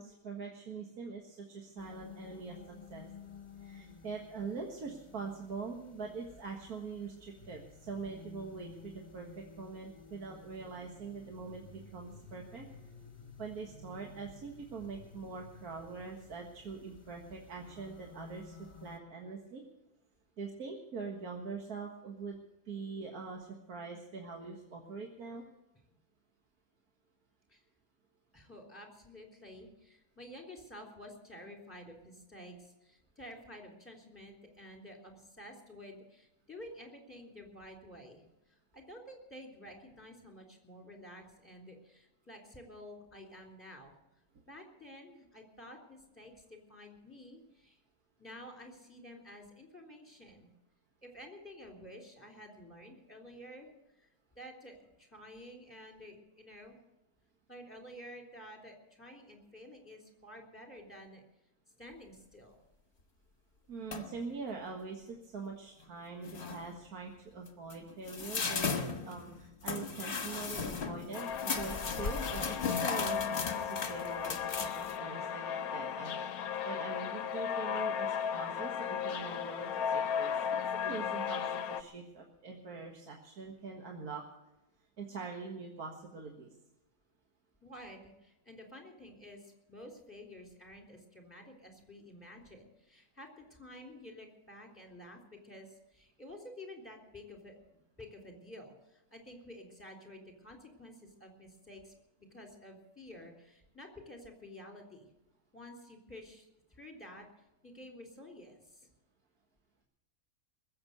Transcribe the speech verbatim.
Perfectionism is such a silent enemy of success. It uh, looks responsible, but it's actually restrictive. So many people wait for the perfect moment without realizing that the moment becomes perfect when they start. I've seen people make more progress uh, through imperfect action than others who plan endlessly. Do you think your younger self would be uh, surprised by how you operate now? Oh, absolutely. My younger self was terrified of mistakes, terrified of judgment, and uh, obsessed with doing everything the right way. I don't think they'd recognize how much more relaxed and flexible I am now. Back then, I thought mistakes defined me. Now I see them as information. If anything, I wish I had learned earlier that uh, trying and, uh, you know, learned earlier that uh, trying and failing is far better than standing still. Hmm, same here. I wasted so much time in the past trying to avoid failure and um, unintentionally avoided those too. And it took a long time to say the right decisions every single day. And when I really do failure as a process, it became more willing to take risks. It's amazing how such a shift of a perception can unlock entirely new possibilities. Right. And the funny thing is, most failures aren't as dramatic as we imagine. Half the time you look back and laugh because it wasn't even that big of a big of a deal. I think we exaggerate the consequences of mistakes because of fear, not because of reality. Once you push through that, you gain resilience.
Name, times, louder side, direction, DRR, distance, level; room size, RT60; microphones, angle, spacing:
voice 1, 0.0-3.1 3.6-12.7 13.4-19.6 20.4-22.4 22.7-25.4 63.7-76.2 76.6-80.3 80.8-84.2 85.0-86.5, right 4 dB, 85° right, 1 dB, 2.1 m, -43 dB
sound 1, 1.8-19.0, left 4 dB, 30° left, 1.7 m, -54 dB
voice 2, 28.3-38.2 38.7-43.9 44.5-47.8 48.2-50.5 51.0-53.7 54.0-54.1 54.4-56.8 57.5-61.2 61.8-62.6 87.6-101.9 102.2-105.1 105.5-106.5 106.8-107.3 107.6-108.9, left 1 dB, 10° left, 1 dB, 3.4 m, -51 dB
sound 2, 63.9-64.2 65.8-65.9 66.2-66.7 67.5-74.9, left 5 dB, 45° left, 1.5 m, -37 dB
sound 3, 71.1-81.8, left 7 dB, 75° left, 1.3 m, -35 dB
20.5 x 7.9 x 8.1 m, 0.94 s
omnidirectional pair, 1.5 m